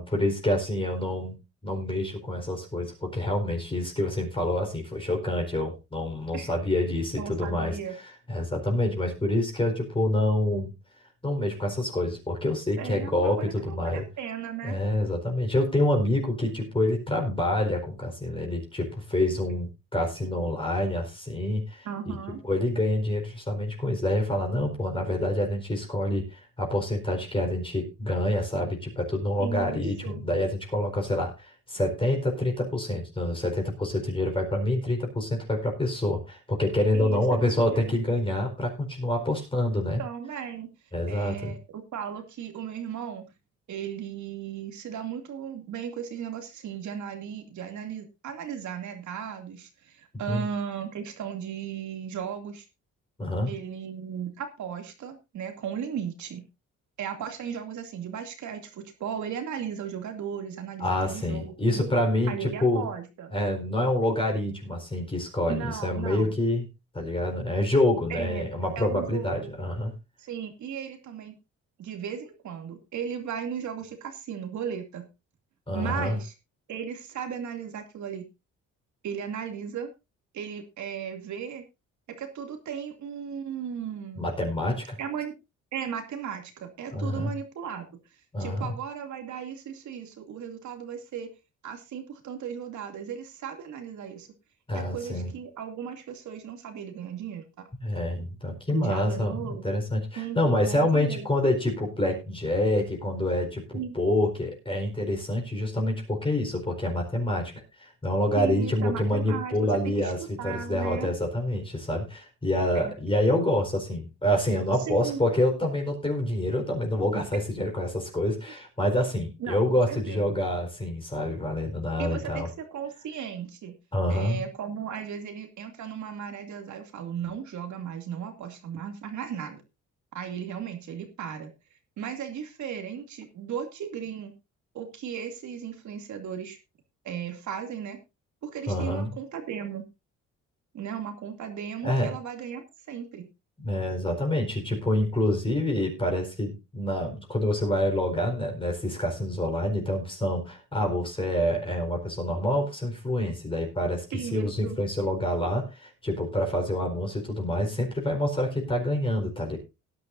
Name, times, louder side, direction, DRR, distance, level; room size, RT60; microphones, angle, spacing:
voice 1, 0.0-7.8 8.0-10.7 11.2-14.0 14.6-22.2 22.5-40.0 40.9-41.5 50.3-50.5 53.2-53.5 60.8-62.9 63.3-66.7 66.9-69.9 75.7-76.2 84.2-85.0 86.9-87.3 88.3-88.7 94.7-95.3 97.8-103.6 103.9-122.5 123.9-124.5 138.7-139.1 141.8-142.1 143.6-159.6, left 1 dB, 15° left, 1 dB, 4.5 m, -27 dB
voice 2, 7.1-8.0 12.8-14.8 21.8-22.4 29.4-30.2 36.9-38.1 40.0-40.7 41.1-43.3 43.7-52.6 53.5-56.4 57.0-61.9 62.3-63.3 65.5-66.4 68.1-68.5 68.8-69.5 70.2-71.4 71.8-75.1 75.7-76.3 76.7-78.2 79.0-79.9 80.3-81.6 82.1-84.2 85.0-85.3 85.7-87.8 88.4-91.3 91.6-94.3 94.7-97.7 98.7-99.6 100.2-101.3 103.7-104.0 108.4-109.5 109.8-111.1 112.7-112.9 114.8-115.2 119.4-120.4 122.0-123.7 124.1-129.6 130.1-131.5 132.0-134.3 134.7-136.6 137.0-138.0 138.4-139.8 140.7-143.3 154.1-154.8, right 8 dB, 70° right, 6 dB, 2.6 m, -36 dB
17.5 x 11.0 x 2.6 m, 0.25 s
cardioid pair, 90°, 30 cm